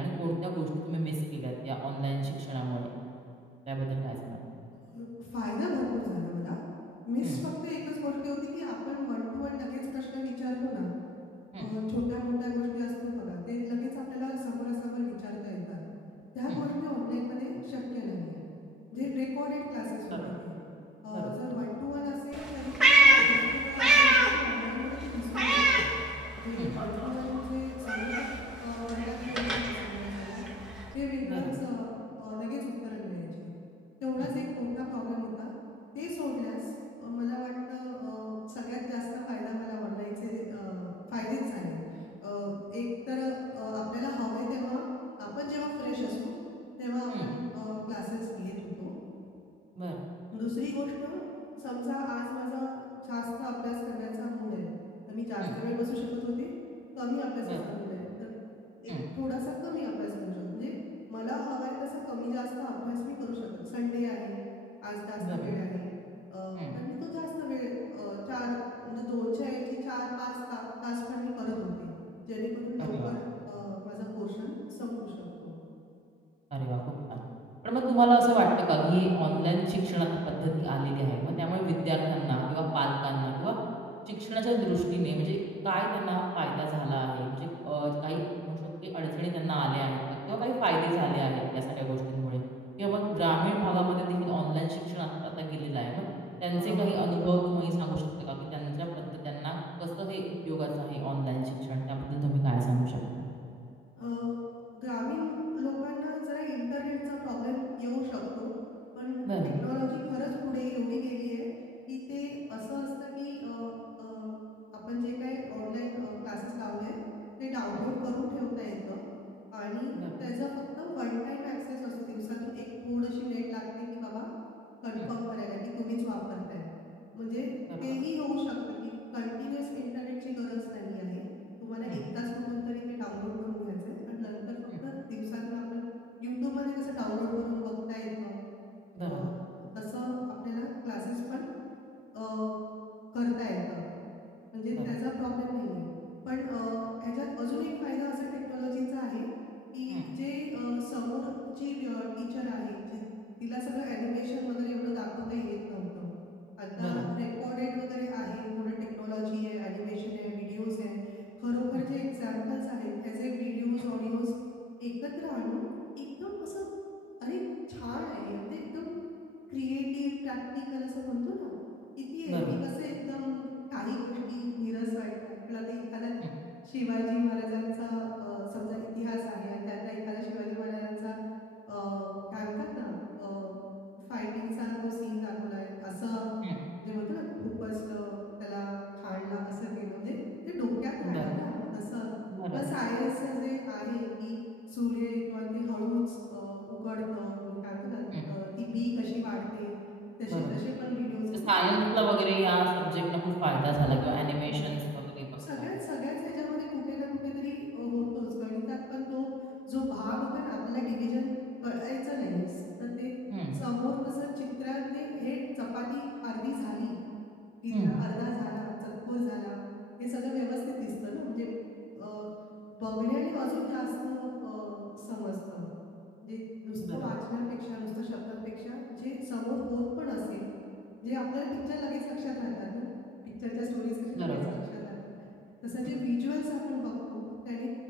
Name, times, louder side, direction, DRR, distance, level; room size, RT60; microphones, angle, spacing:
voice 1, 0.0-2.9 3.7-4.4 7.2-7.4 11.5-11.7 16.5-16.6 20.1-20.3 21.1-21.3 26.6-26.7 31.2-31.5 34.2-34.3 47.1-47.3 49.8-50.0 55.4-55.5 57.4-57.6 58.9-59.0 65.2-65.5 66.5-66.8 72.8-73.1 76.5-77.2 77.6-83.6 84.1-85.4 85.6-92.4 92.8-96.0 96.4-103.0 109.2-109.6 117.7-117.8 119.9-120.1 125.0-125.1 127.8-127.9 131.9-132.0 134.7-134.8 138.9-139.3 144.8-144.9 149.9-150.0 156.8-157.0 161.7-161.8 172.3-172.5 176.2-176.3 186.4-186.6 191.0-191.3 192.3-192.6 198.1-198.2 200.3-200.5 201.5-205.3 213.3-213.6 217.7-217.9 226.8-227.1 234.1-234.6, right 2 dB, 35° right, 0 dB, 2.7 m, -30 dB
voice 2, 4.8-6.6 7.1-10.9 11.6-15.8 16.3-18.4 18.9-20.5 21.0-25.9 26.4-30.4 30.9-33.5 34.0-35.5 35.9-36.7 37.0-44.9 45.2-46.3 46.8-48.9 50.3-51.2 51.6-54.7 55.1-56.5 57.0-58.3 58.8-60.7 61.1-64.4 64.8-65.9 66.3-71.9 72.3-75.5 96.2-96.3 96.5-97.4 104.0-104.3 104.7-108.5 108.9-109.3 109.6-111.5 111.9-113.7 114.0-114.3 114.9-116.9 117.4-119.0 119.5-120.5 120.8-124.3 124.8-126.6 127.1-128.5 128.8-131.2 131.6-135.8 136.2-138.4 139.0-140.2 140.4-141.4 142.1-142.5 143.1-143.9 144.5-145.8 146.3-149.3 149.7-153.0 153.4-156.1 156.6-164.3 164.8-166.7 167.2-167.4 167.7-169.0 169.5-171.5 172.0-176.1 176.6-181.2 181.7-183.6 184.1-186.3 186.8-190.2 190.5-192.1 192.5-194.4 194.7-199.7 200.2-201.8 203.6-204.0 204.5-204.7 205.4-209.3 209.7-211.3 211.6-212.5 212.8-213.1 213.6-217.0 217.6-219.6 220.0-221.5 221.9-222.3 222.7-225.7 226.2-230.5 231.0-232.9 233.4-234.4 234.7-235.1 235.6-237.7, left 2 dB, 85° left, -4 dB, 3.5 m, -35 dB
Meow, 22.3-24.5 24.8-26.5 26.8-30.9, right 1 dB, 5° right, 2.5 m, -25 dB
14.5 x 6.5 x 8.2 m, 2.6 s
cardioid pair, 90°, 20 cm